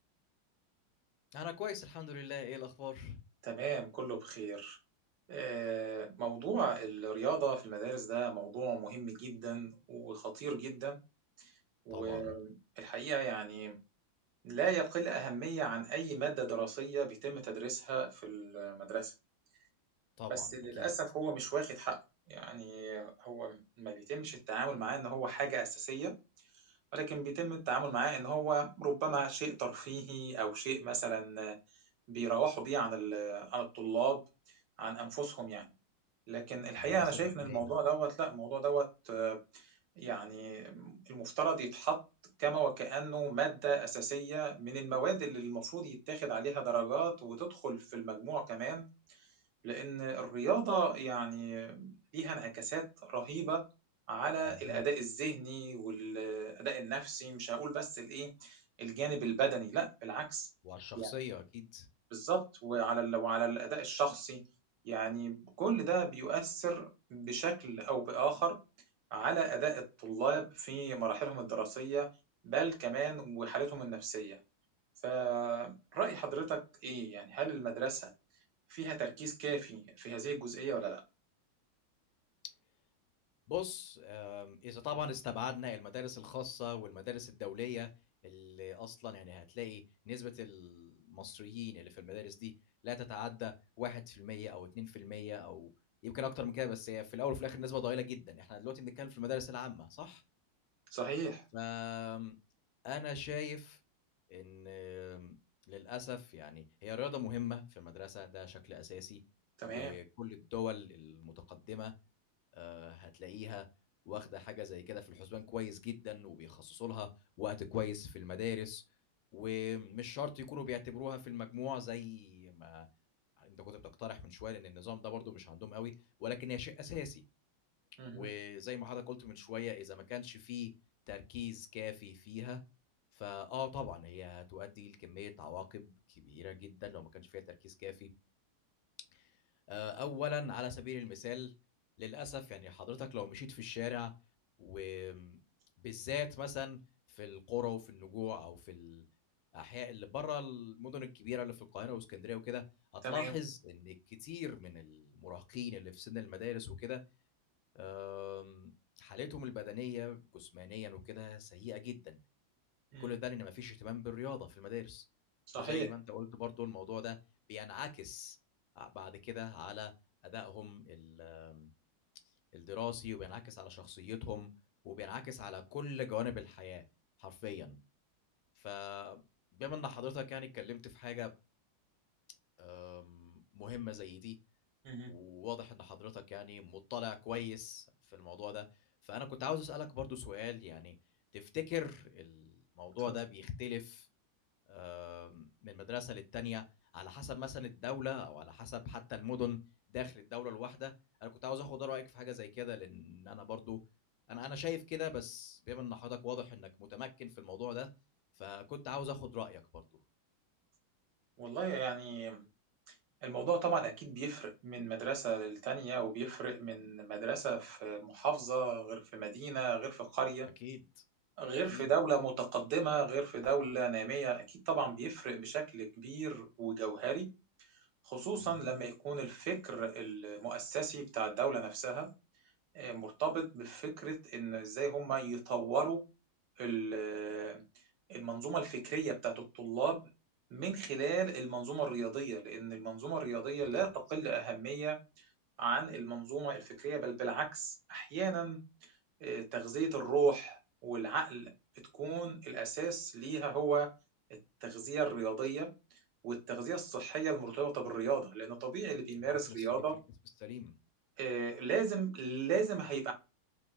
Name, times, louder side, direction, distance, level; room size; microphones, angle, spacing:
voice 1, 1.3-3.2 11.9-12.3 20.2-20.9 36.8-37.7 54.6-54.9 60.6-61.9 83.5-87.9 88.2-92.5 92.8-95.7 96.0-100.2 101.5-102.4 102.8-103.8 104.3-105.3 105.7-109.2 109.6-111.9 112.5-113.7 114.1-117.1 117.4-118.8 119.3-122.9 123.4-125.9 126.2-127.2 128.1-130.7 131.1-132.6 133.1-138.1 139.1-139.3 139.7-141.5 142.0-144.1 144.6-145.4 145.8-146.8 147.1-149.0 149.5-152.6 152.9-157.0 157.7-162.2 163.0-165.0 165.5-167.2 167.5-168.4 168.8-169.9 170.2-171.7 172.5-174.5 174.8-176.8 177.2-177.8 178.6-179.2 179.5-181.3 182.6-184.4 185.1-188.7 189.0-190.9 191.3-194.1 194.7-196.6 196.9-199.6 199.9-200.9 201.2-203.8 204.3-207.9 208.4-209.8 220.6-220.8 221.7-221.9 228.4-228.8 243.6-243.9 259.2-259.8 260.4-260.7, left 10 dB, 80° left, 1.4 m, -42 dB
voice 2, 3.4-4.8 5.3-11.0 11.9-13.8 14.4-19.1 20.3-22.0 22.3-26.1 26.9-31.6 32.1-34.2 34.8-35.6 36.3-39.4 40.0-42.0 42.4-48.9 49.6-53.6 54.1-60.5 60.9-61.1 62.1-64.4 64.8-68.6 69.1-72.1 72.4-74.4 75.0-78.1 78.7-81.0 100.9-101.4 109.6-109.9 128.0-128.3 153.0-153.3 162.9-163.1 165.5-165.9 184.8-185.1 211.4-212.4 213.2-220.5 221.4-227.3 228.1-232.1 232.7-236.0 236.6-237.6 238.1-240.0 240.5-245.0 245.6-248.6 249.2-251.5 252.0-253.9 254.6-255.7 256.2-260.0 261.2-263.1, right 6 dB, 65° right, 1.4 m, -36 dB
3.4 x 2.9 x 2.2 m
omnidirectional pair, 2.2 m